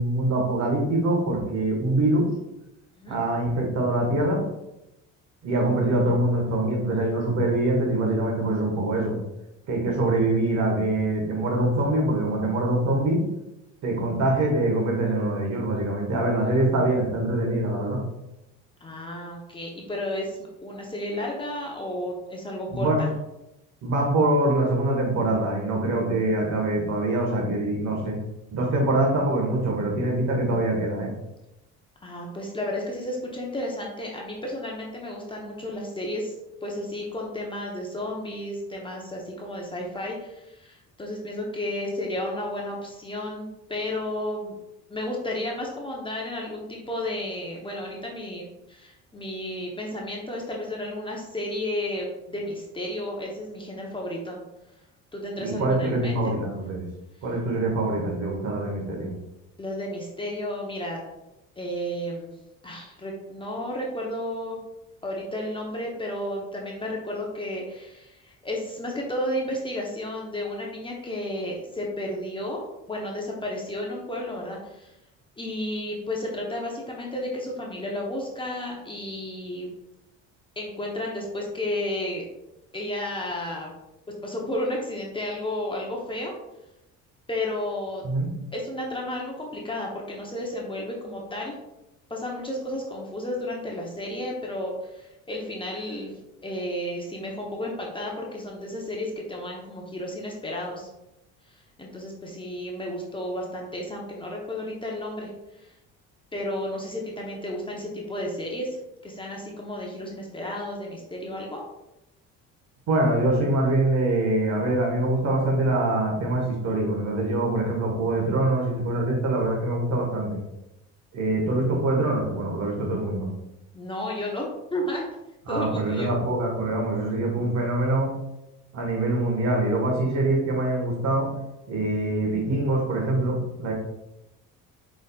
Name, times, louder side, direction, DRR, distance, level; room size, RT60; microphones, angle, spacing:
voice 1, 0.0-2.3 3.1-4.4 5.4-9.1 9.7-13.2 13.8-18.0 22.7-23.1 23.8-28.2 28.5-31.1 55.4-56.8 57.2-59.1 88.0-88.3 112.9-120.4 121.1-123.3 125.5-128.1 128.7-131.3 131.7-133.7, right 2 dB, 55° right, 0 dB, 1.4 m, -24 dB
voice 2, 18.8-22.9 32.0-36.3 36.6-44.6 44.9-54.4 55.1-56.3 59.6-61.1 61.6-62.3 62.6-64.6 65.0-74.9 75.4-79.7 80.6-82.3 82.7-83.7 84.2-86.3 87.3-88.1 88.5-91.6 92.1-100.9 101.5-105.7 106.3-111.6 121.6-121.7 123.7-125.1 125.5-126.1, left 1 dB, 15° left, -1 dB, 0.8 m, -32 dB
4.9 x 4.2 x 2.3 m, 0.91 s
cardioid pair, 110°, 33 cm